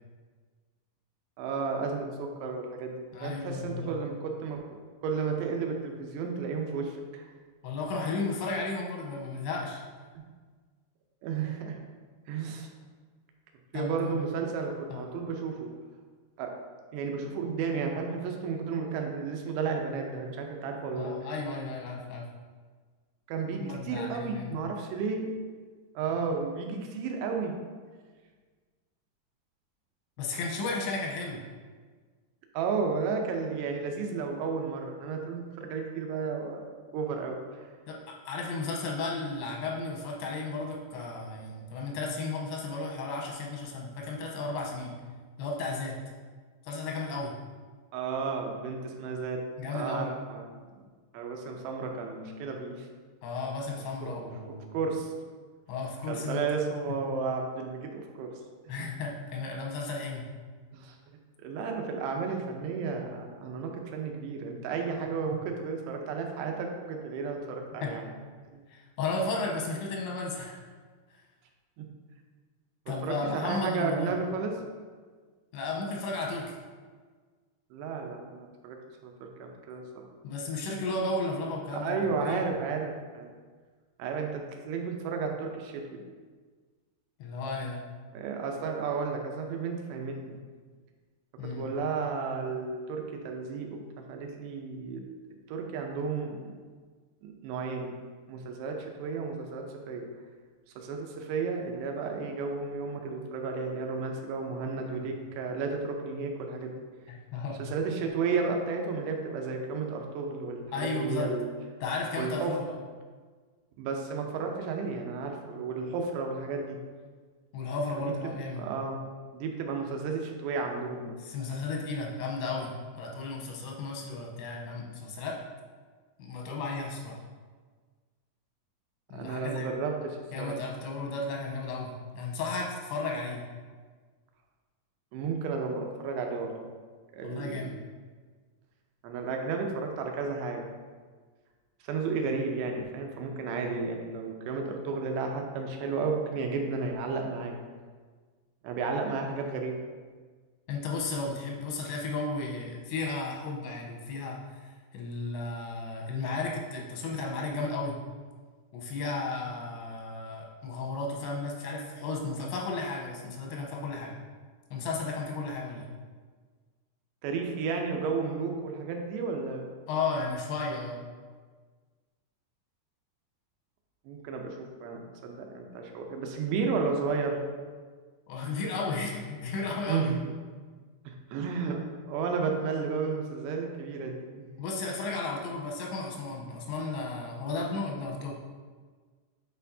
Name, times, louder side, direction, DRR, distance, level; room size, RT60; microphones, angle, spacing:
voice 1, 1.4-4.6 5.0-7.3 10.2-10.3 11.2-11.8 12.3-12.7 13.7-15.7 16.4-16.5 16.9-21.1 23.3-25.3 26.0-27.6 32.5-36.6 36.9-37.7 47.9-49.4 49.7-50.9 51.1-52.9 54.0-54.1 54.7-55.1 56.1-58.4 58.7-58.9 60.7-68.1 68.5-68.6 71.8-71.9 73.0-74.5 77.7-78.8 79.0-80.1 81.8-83.3 84.0-86.0 88.1-90.4 91.5-93.8 94.1-95.0 95.5-96.5 97.2-97.9 98.3-100.1 100.8-106.7 107.6-111.5 112.2-112.5 113.8-116.8 118.0-119.0 119.3-121.1 129.1-130.6 135.1-136.7 137.1-137.7 139.0-140.7 141.8-147.6 148.6-149.8 167.2-169.7 174.1-177.4 179.9-180.3 181.1-181.8 182.1-184.5, right 5 dB, 80° right, 2 dB, 2.7 m, -33 dB
voice 2, 3.1-3.9 7.6-9.8 13.7-14.1 14.9-15.1 21.0-22.2 23.6-24.5 30.2-31.4 37.9-38.0 38.3-44.9 45.4-46.0 46.6-47.3 49.6-50.1 53.2-54.8 55.7-56.4 58.7-60.2 67.8-67.9 68.7-70.6 72.9-74.1 75.5-76.6 80.2-82.4 87.2-87.8 91.4-91.7 104.8-105.1 107.1-107.7 110.7-111.3 111.8-112.8 117.5-118.7 121.2-125.4 126.2-127.2 129.1-129.7 130.3-133.4 137.2-137.8 150.7-158.0 158.7-164.1 164.7-165.9 169.9-171.0 178.3-180.1 184.6-188.3, left 3 dB, 90° left, -1 dB, 3.1 m, -34 dB
8.3 x 4.2 x 2.7 m, 1.5 s
omnidirectional pair, 5.0 m